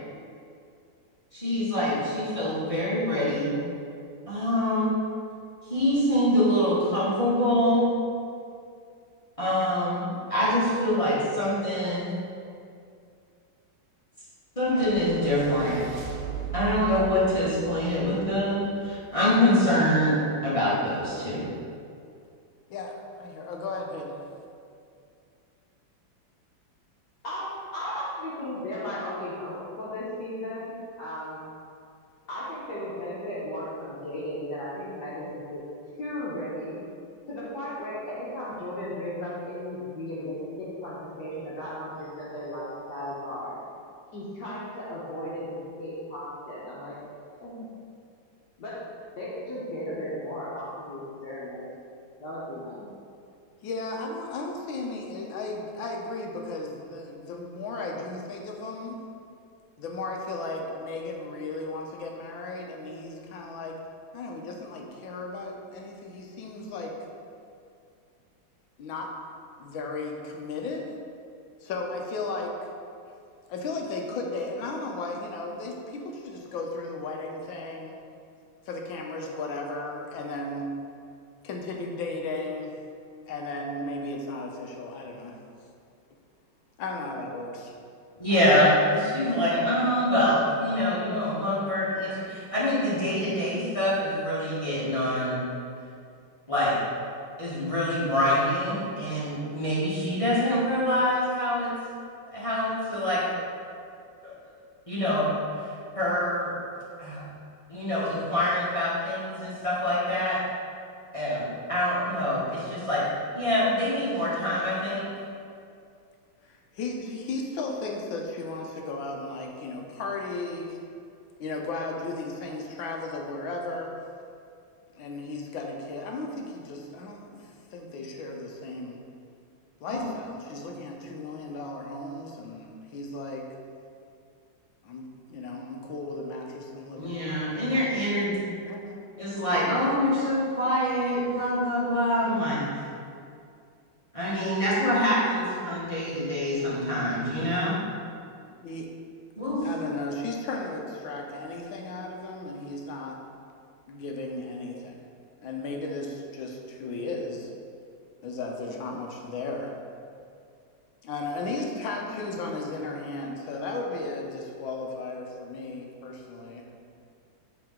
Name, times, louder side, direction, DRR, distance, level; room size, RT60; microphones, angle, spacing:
voice 1, 1.3-3.5 4.3-4.9 5.7-7.9 9.4-10.0 10.3-12.1 14.5-15.8 16.5-20.1 20.4-21.4 88.2-95.4 96.5-96.8 97.4-101.7 102.3-103.2 104.2-104.3 104.9-105.3 105.9-106.5 107.0-107.2 107.7-110.4 111.1-113.0 113.3-115.1 129.9-130.0 136.9-138.3 139.2-142.6 144.1-147.8 149.4-149.6, left 1 dB, 20° left, -10 dB, 1.4 m, -25 dB
sound 1, 14.7-19.1, right 6 dB, 85° right, 1.4 m, -38 dB
voice 2, 22.7-24.2 53.6-59.0 59.8-63.8 64.1-66.9 68.8-69.1 69.6-71.0 71.6-72.5 73.5-77.9 78.7-80.7 81.4-82.7 83.3-85.4 86.8-87.7 116.4-120.8 121.4-123.9 124.9-129.0 129.8-133.5 134.8-137.3 138.6-139.0 148.6-148.9 149.6-153.2 153.9-155.0 155.4-157.5 158.2-159.7 161.0-166.7, left 3 dB, 80° left, 1 dB, 1.5 m, -35 dB
voice 3, 27.2-31.4 32.3-35.6 36.0-36.8 37.3-43.6 44.1-47.0 47.4-47.7 48.6-48.7 49.2-51.6 52.2-52.9, left 1 dB, 60° left, -9 dB, 1.5 m, -35 dB
8.0 x 3.8 x 3.6 m, 2.4 s
omnidirectional pair, 2.2 m